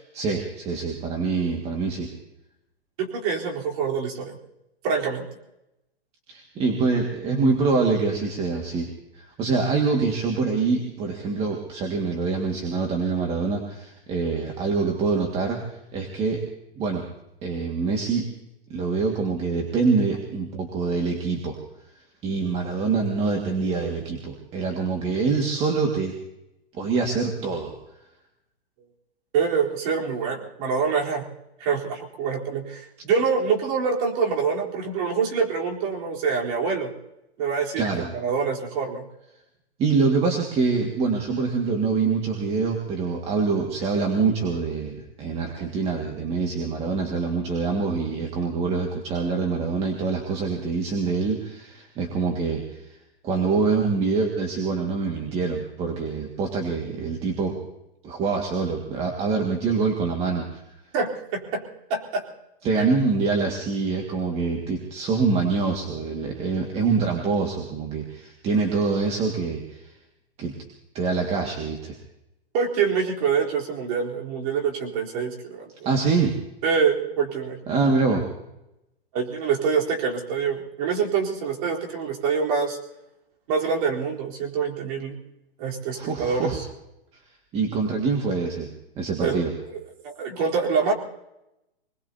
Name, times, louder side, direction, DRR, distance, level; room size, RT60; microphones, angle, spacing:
voice 1, 0.1-2.1 6.3-8.9 9.1-16.4 16.8-17.1 17.4-18.2 18.7-21.6 22.2-26.1 26.7-27.7 37.8-38.1 39.8-52.9 53.2-57.6 58.0-60.6 62.6-69.9 70.4-70.5 70.9-71.9 75.9-76.3 77.7-78.2 85.9-86.6 87.5-88.7 89.0-89.5, right 4 dB, 20° right, 2 dB, 1.9 m, -25 dB
voice 2, 3.0-4.4 4.8-5.3 29.3-31.2 31.6-36.9 37.4-39.0 60.9-61.6 61.9-62.2 72.5-75.9 76.6-77.6 79.1-82.8 83.5-85.2 85.6-86.6 89.2-89.4 89.7-90.9, right 5 dB, 35° right, -1 dB, 3.8 m, -25 dB
25.5 x 20.0 x 2.8 m, 0.90 s
hypercardioid pair, 150°, 32 cm